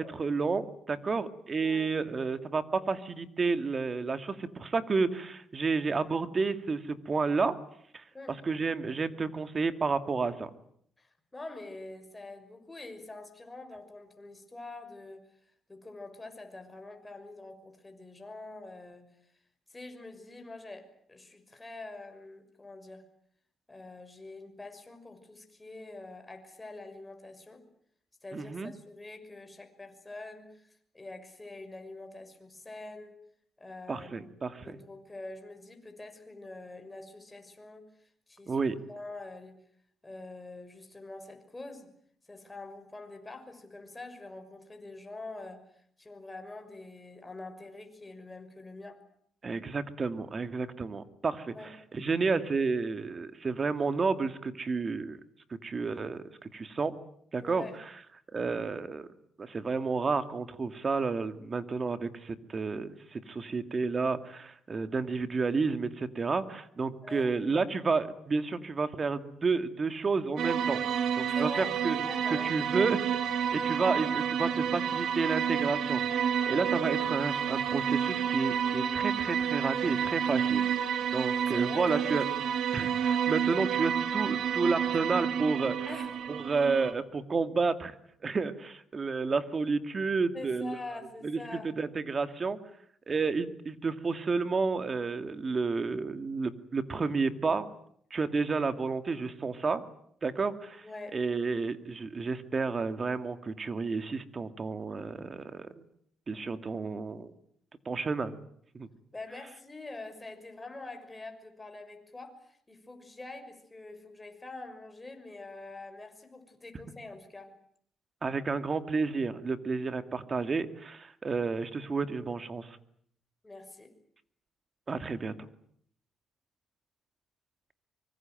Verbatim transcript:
être lent, d'accord, et euh, ça va pas faciliter le, la chose. C'est pour ça que j'ai j'ai abordé ce, ce point-là, parce que j'aime j'aime te conseiller par rapport à ça. Non, mais ça aide beaucoup et c'est inspirant d'entendre ton histoire, de, de comment toi, ça t'a vraiment permis de rencontrer des gens. euh. Tu sais, je me dis, moi, j'ai, je suis très, euh, comment dire, euh, j'ai une passion pour tout ce qui est euh, accès à l'alimentation, c'est-à-dire Mhm. s'assurer que chaque personne ait accès à une alimentation saine. euh, Parfait, et parfait. donc, euh, je me dis peut-être une, euh, une association qui Oui, soutient euh, euh, justement cette cause, ça serait un bon point de départ parce que comme ça, je vais rencontrer des gens euh, qui ont vraiment des, un intérêt qui est le même que le mien. exactement, exactement. Parfait. Ouais. Et génial, c'est c'est vraiment noble ce que tu ce que tu euh, ce que tu sens, d'accord? Ouais. Euh, bah, c'est vraiment rare qu'on trouve ça là, maintenant avec cette euh, cette société-là euh, d'individualisme, et cetera. Donc euh, Ouais. là, tu vas bien sûr tu vas faire deux deux choses en même temps. Donc tu vas faire ce que ce que tu veux et tu vas et tu vas te faciliter l'intégration. Et là, ça va être un, un processus qui est, qui est très très très rapide et très facile. Donc C'est euh, vrai voilà, tu as maintenant tu as tout tout l'arsenal pour euh, pour euh, pour combattre le- la solitude, c'est le- ça, c'est les difficultés ça. d'intégration. Et il, il te faut seulement euh, le, le, le premier pas. Tu as déjà la volonté, je sens ça, d'accord? Ouais. Et je- j'espère euh, vraiment que tu réussisses dans ton, euh, bien sûr, ton, ton chemin. Bah, merci, euh, ça a été vraiment agréable de parler avec toi. Il faut que j'y aille parce qu'il faut que j'aille faire à manger, mais euh, merci pour tous tes conseils en tout cas. Avec un grand plaisir. Le plaisir est partagé. Euh, je te souhaite une bonne chance. Merci. À très bientôt.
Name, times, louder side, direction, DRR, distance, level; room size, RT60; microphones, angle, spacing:
voice 1, 0.0-7.6 7.9-10.5 28.3-28.7 33.9-34.8 38.5-38.8 49.4-55.2 55.6-56.2 56.5-56.9 57.3-57.6 58.3-59.1 59.4-70.8 71.2-72.1 72.4-73.0 73.5-80.6 81.1-82.2 82.7-85.8 86.3-88.0 88.2-90.8 91.2-92.6 93.1-97.7 98.1-99.8 100.2-100.9 101.1-105.7 106.3-107.3 107.9-108.3 108.7-108.9 118.2-122.8 124.9-125.5, right 4 dB, 35° right, 10 dB, 2.4 m, -31 dB
voice 2, 11.0-15.3 15.7-19.0 19.7-23.1 23.7-27.6 28.2-33.2 33.6-34.3 34.6-37.9 38.3-38.5 38.9-39.6 40.0-41.9 42.3-45.6 46.0-49.0 51.5-51.7 57.4-57.8 67.0-67.3 71.3-72.7 81.3-82.4 85.9-86.1 86.5-86.7 90.3-91.7 100.8-101.2 109.1-117.5 123.4-123.9, left 2 dB, 15° left, 6 dB, 6.1 m, -45 dB
sound 1, 70.4-86.9, right 8 dB, 70° right, 2.0 m, -30 dB
24.5 x 24.0 x 9.2 m, 0.67 s
cardioid pair, 90°, 0 cm